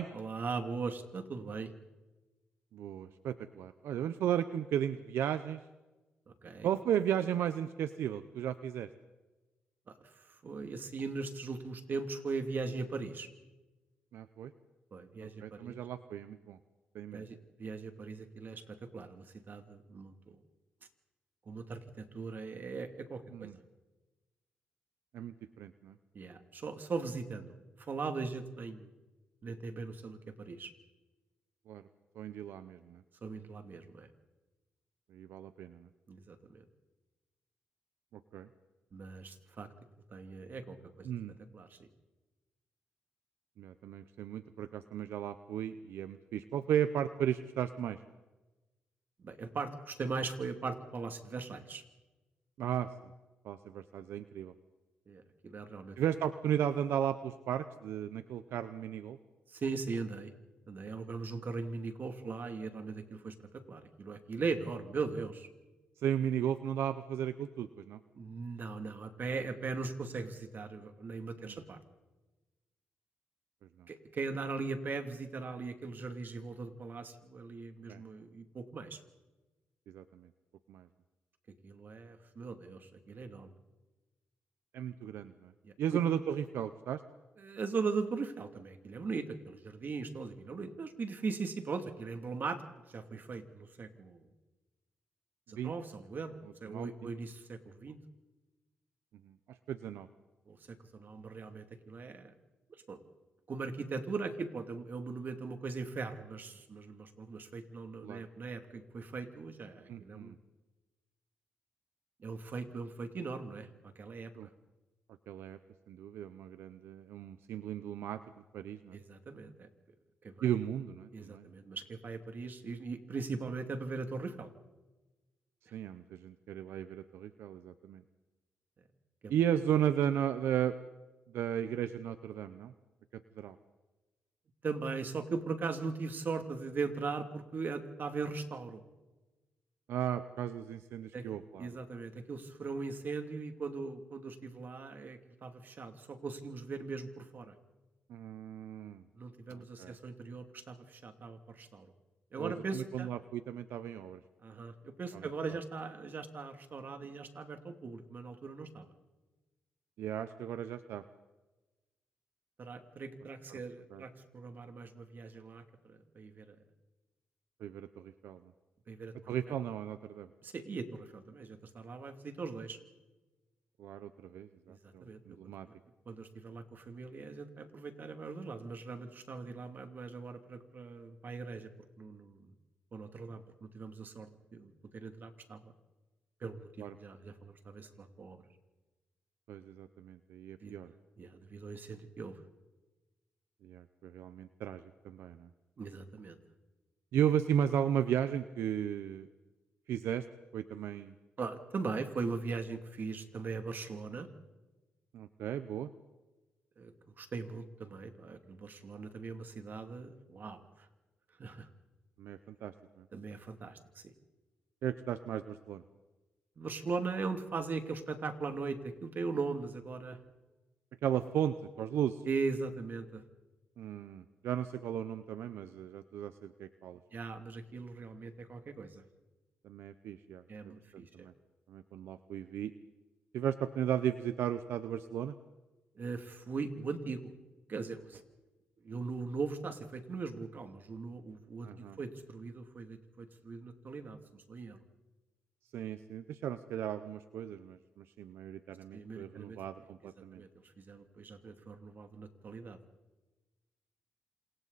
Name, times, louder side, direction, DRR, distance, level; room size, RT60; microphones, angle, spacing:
voice 1, 0.1-1.7 6.4-6.7 9.9-13.3 14.9-15.8 17.1-20.4 21.5-23.5 26.1-27.5 27.9-28.9 29.4-30.7 33.2-34.1 36.1-36.6 38.9-39.7 40.1-41.1 41.5-41.8 49.2-51.8 55.1-56.0 59.5-60.3 60.7-65.5 68.1-71.8 73.9-79.0 81.6-83.5 85.6-86.0 87.4-92.6 92.9-94.3 95.5-98.0 100.5-102.3 102.7-103.0 103.5-110.4 112.2-113.7 114.0-114.3 118.9-119.7 120.2-120.5 121.1-124.5 125.7-125.8 129.2-129.3 134.6-138.8 141.1-141.2 141.6-147.5 149.1-151.9 152.3-153.1 154.4-158.9 162.6-166.5 168.9-169.6 170.4-172.8 175.0-175.2 175.7-175.8 176.1-181.7 182.0-182.5 182.9-185.7 186.4-188.4 190.6-190.7 191.2-192.4 195.8-196.4 201.4-204.3 206.8-210.9 211.4-211.7 213.1-214.1 216.6-220.2 222.2-223.2 227.1-229.0 230.5-231.3 236.0-237.3 237.7-238.2 238.8-244.8 248.9-249.6 250.3-250.5 250.8-252.8, right 4 dB, 55° right, 6 dB, 2.7 m, -40 dB
voice 2, 2.7-5.6 6.6-8.9 14.1-14.5 15.2-16.6 16.9-17.2 23.3-23.6 25.1-26.0 31.7-31.8 32.1-33.0 35.1-35.9 38.1-38.5 41.0-41.3 43.6-48.0 52.6-52.9 53.4-54.5 56.0-59.2 66.0-68.0 71.4-71.6 73.8-73.9 77.9-78.0 79.9-80.3 80.7-80.9 84.7-85.5 85.8-87.0 95.5-95.7 96.7-97.1 99.2-100.1 108.0-108.3 109.9-110.4 114.4-114.5 115.3-115.6 115.9-118.2 118.5-119.0 120.4-121.5 125.7-128.0 129.3-130.7 131.3-132.7 133.4-133.6 139.9-141.7 148.1-149.0 149.5-150.0 152.4-154.2 155.1-155.6 160.0-161.0 163.5-163.6 163.9-164.0 167.6-168.4 169.3-170.3 173.8-175.7 186.8-186.9 189.5-190.9 193.6-195.5 197.1-199.3 199.9-200.2 200.5-201.1 205.1-205.9 212.2-213.1 214.8-215.8 221.0-222.2 223.8-227.0 229.6-231.3 231.7-232.7 233.3-235.3 241.6-242.0 245.7-250.4, right 10 dB, 85° right, 12 dB, 0.7 m, -35 dB
29.0 x 27.5 x 4.1 m, 1.1 s
cardioid pair, 75°, 4 cm